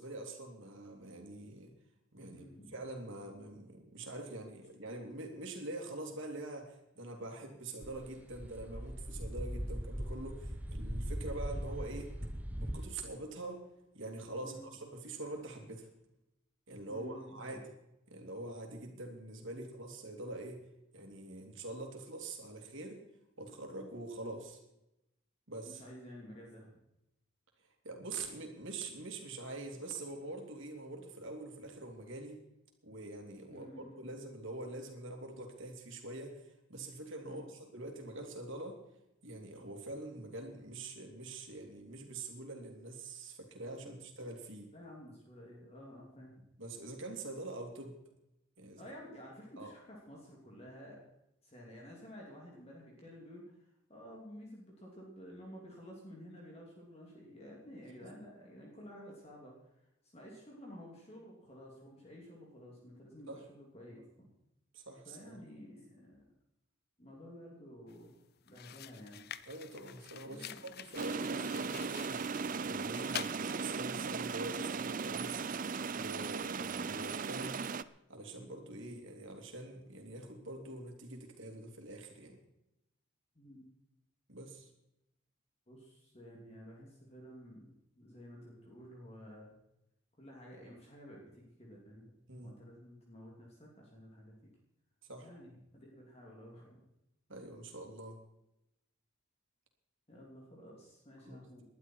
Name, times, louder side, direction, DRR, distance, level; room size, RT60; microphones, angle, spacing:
voice 1, 0.0-1.7 2.1-12.1 12.6-13.6 13.9-15.9 16.7-17.7 18.1-20.6 20.9-23.0 23.4-24.6 25.5-25.8 27.8-32.4 32.8-38.8 39.2-44.7 46.6-48.0 48.6-48.8 49.6-49.7 63.3-63.4 64.7-65.4 69.5-77.6 78.1-82.4 84.3-84.7 92.3-92.5 95.0-95.3 97.3-98.2 101.2-101.4, right 2 dB, 60° right, 2 dB, 3.1 m, -45 dB
voice 2, 2.3-2.8 14.4-14.7 16.9-17.6 23.5-23.7 25.6-26.8 33.5-34.1 37.2-37.4 43.7-44.0 44.7-46.3 48.8-51.0 51.4-64.3 65.0-66.2 67.0-68.1 68.4-69.2 70.2-70.7 83.3-83.7 85.7-89.5 90.2-94.3 95.2-96.8 100.1-101.7, equal, 30° left, -2 dB, 3.2 m, -52 dB
sound 1, 7.8-12.8, equal, 5° right, 0.8 m, -40 dB
sound 2, 67.9-68.1 68.5-73.4, left 10 dB, 45° left, 0.6 m, -47 dB
traffic japandiesel, 71.0-77.8, right 5 dB, 40° right, 0.5 m, -37 dB
20.0 x 11.5 x 4.7 m, 0.87 s
head